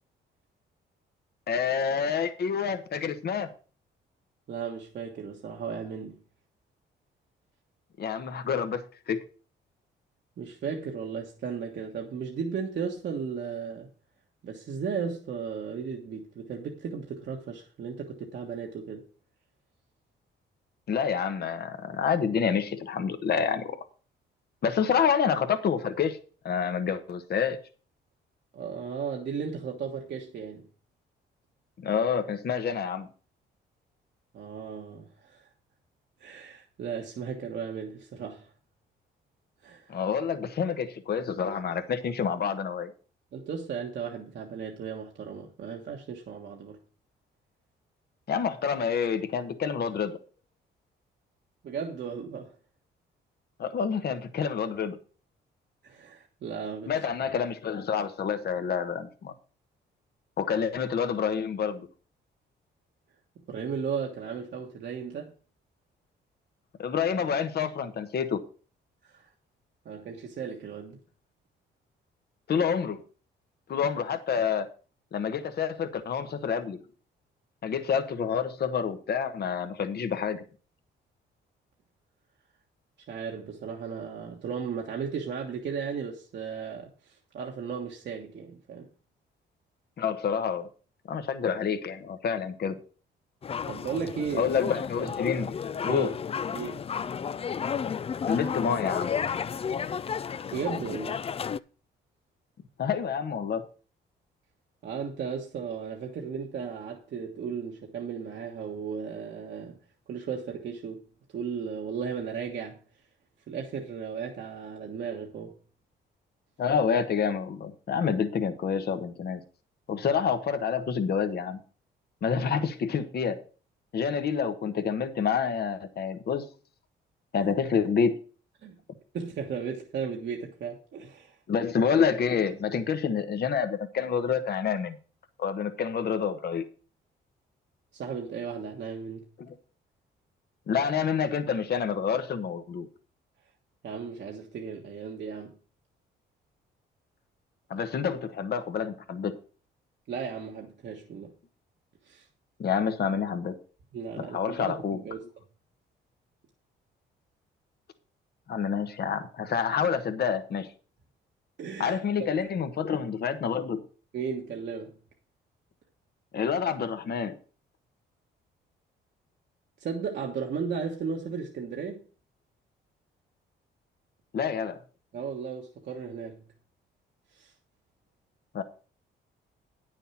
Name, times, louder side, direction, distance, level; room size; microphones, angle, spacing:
voice 1, 1.5-3.5 8.0-9.2 20.9-23.8 24.6-26.2 26.4-27.6 31.8-33.1 39.9-42.9 48.3-50.2 53.6-55.0 56.9-59.3 60.4-61.9 66.8-68.4 72.5-73.0 73.7-74.7 75.1-76.8 77.6-80.4 90.0-90.7 91.1-92.8 94.3-95.6 95.8-96.1 98.3-99.2 102.8-103.6 116.6-119.4 119.9-121.6 122.2-123.4 123.9-126.4 127.3-128.2 131.5-135.0 135.4-136.6 139.4-139.5 140.7-142.9 147.7-149.4 152.6-153.6 154.2-155.0 158.5-160.7 161.8-163.8 166.3-167.4 174.3-174.8 178.5-178.6, left 7 dB, 55° left, 1.2 m, -28 dB
voice 2, 4.5-6.2 10.4-13.9 14.4-19.1 28.5-30.7 34.3-35.5 36.2-38.5 39.6-40.0 43.3-46.8 51.6-52.5 55.8-56.9 63.4-65.3 69.0-69.3 69.8-71.0 83.1-88.9 93.7-94.5 95.0-95.1 95.9-96.1 96.5-96.9 100.5-101.2 104.8-111.0 111.3-112.8 113.5-115.6 128.6-128.8 129.1-131.4 137.9-139.3 143.8-145.6 150.1-151.3 152.0-152.3 153.9-155.2 161.6-162.4 164.1-165.0 169.8-172.0 175.1-176.5 177.3-177.5, right 6 dB, 60° right, 1.5 m, -35 dB
sound 1, 93.4-101.6, left 7 dB, 30° left, 0.4 m, -32 dB
9.3 x 6.5 x 5.8 m
cardioid pair, 90°, 20 cm